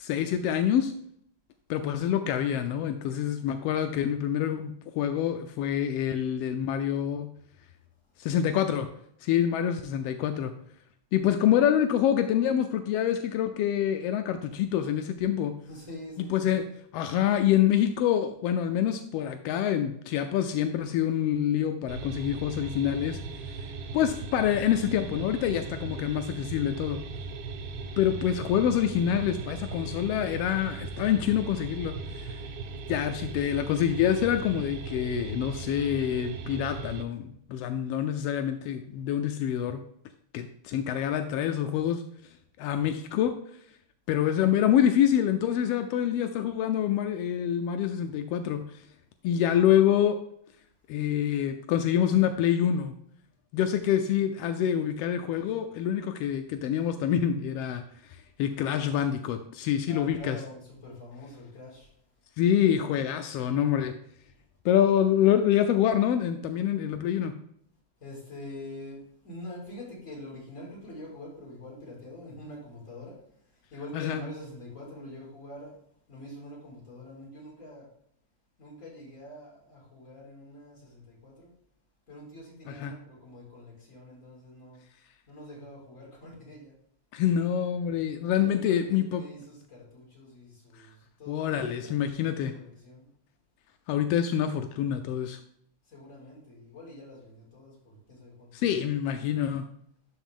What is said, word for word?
seis, siete años, pero pues es lo que había, ¿no? Entonces me acuerdo que mi primer juego fue el del Mario sesenta y cuatro. Sí, el Mario sesenta y cuatro. Y pues como era el único juego que teníamos, porque ya ves que creo que eran cartuchitos en ese tiempo. Sí. Y pues, eh, ajá, y en México, bueno, al menos por acá, en Chiapas siempre ha sido un lío para conseguir juegos originales. Pues para en ese tiempo, ¿no? Ahorita ya está como que más accesible todo. Pero pues juegos originales para esa consola era, estaba en chino conseguirlo. Ya, si te la conseguías era como de que, no sé, pirata, ¿no? O sea, no necesariamente de un distribuidor que se encargara de traer esos juegos a México, pero eso era muy difícil, entonces era todo el día estar jugando el Mario sesenta y cuatro, y ya luego eh, conseguimos una Play uno. Yo sé que sí, hace ubicar el juego, el único que, que teníamos también era el Crash Bandicoot, sí, sí lo ubicas. Súper famoso el Crash. Sí, juegazo, no hombre. Pero lo, lo llegaste a jugar, ¿no? En, también en, en la Play uno. Este... No, fíjate que el original creo que lo llevo a jugar, pero igual pirateado en una computadora. Igual que el Mario sesenta y cuatro lo llevo a jugar, lo mismo en una computadora. Yo nunca, nunca llegué a, a jugar en una sesenta y cuatro, pero un tío sí tenía una, pero como de colección, entonces no, no nos dejaba jugar con ella. No, hombre, realmente mi papá... Y sus cartuchos y sus... Órale, imagínate. Ahorita es una fortuna todo eso. Sí, me imagino.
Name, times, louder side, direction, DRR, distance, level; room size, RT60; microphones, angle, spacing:
voice 1, 0.0-0.9 1.7-7.3 8.2-8.9 9.2-10.5 11.1-15.5 16.2-16.6 16.9-23.2 23.9-27.0 28.0-32.3 32.9-39.8 40.3-42.0 42.6-43.3 44.1-48.6 49.2-50.2 50.9-52.9 53.5-57.8 58.4-60.4 62.4-63.9 64.6-67.3 73.9-74.2 82.7-82.9 87.1-89.3 91.3-92.5 93.9-95.4 98.5-99.7, left 10 dB, 85° left, 8 dB, 1.4 m, -26 dB
voice 2, 15.6-16.6 59.9-61.9 68.0-73.2 73.7-75.7 76.1-77.9 78.6-81.5 82.1-84.8 85.3-86.7 88.0-93.1 95.9-98.8, left 1 dB, 25° left, -3 dB, 2.9 m, -45 dB
sound 1, 21.9-37.0, right 4 dB, 75° right, 1.4 m, -38 dB
12.0 x 4.0 x 3.7 m, 0.68 s
omnidirectional pair, 3.3 m